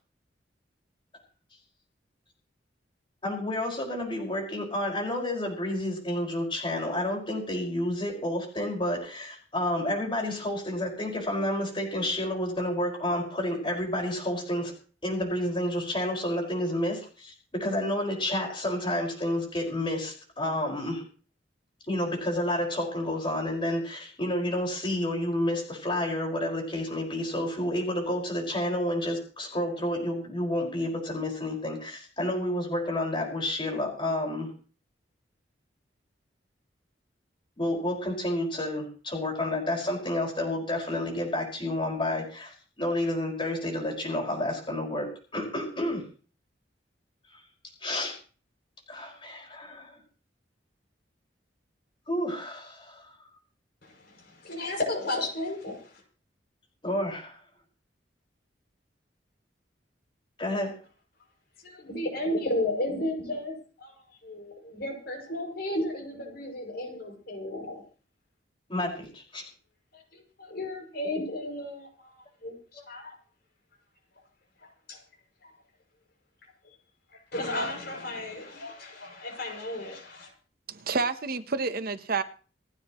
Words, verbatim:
Um, we're also going to be working on, I know there's a Breezy's Angel channel. I don't think they use it often, but um, everybody's hostings. I think if I'm not mistaken, Sheila was going to work on putting everybody's hostings in the Breezy's Angels channel so nothing is missed. Because I know in the chat sometimes things get missed, um, you know, because a lot of talking goes on and then, you know, you don't see or you miss the flyer or whatever the case may be. So if you're able to go to the channel and just scroll through it, you you won't be able to miss anything. I know we was working on that with Sheila. Um, we'll we'll continue to to work on that. That's something else that we'll definitely get back to you on by no later than Thursday to let you know how that's going to work. Can I ask a question? Sure. Go ahead. To D M you, is it just um, your personal page or is it the Breezy's Angels page? My page. Did you put your page in the um, chat? Because I'm not sure if I if I know it. Chastity put it in the chat.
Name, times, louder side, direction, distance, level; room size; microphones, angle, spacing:
voice 1, 3.2-14.7 15.0-21.0 21.9-34.5 37.6-46.0 47.8-48.2 48.9-50.0 52.1-53.1 56.8-57.4 60.4-60.7 68.7-69.4, left 1 dB, 30° left, 5.3 m, -30 dB
voice 2, 53.8-56.0 61.6-67.8 69.9-73.1 74.6-75.0 75.4-75.5 77.3-80.3, left 1 dB, 60° left, 6.0 m, -34 dB
voice 3, 80.7-82.2, right 4 dB, 55° right, 1.0 m, -29 dB
28.0 x 9.7 x 3.1 m
head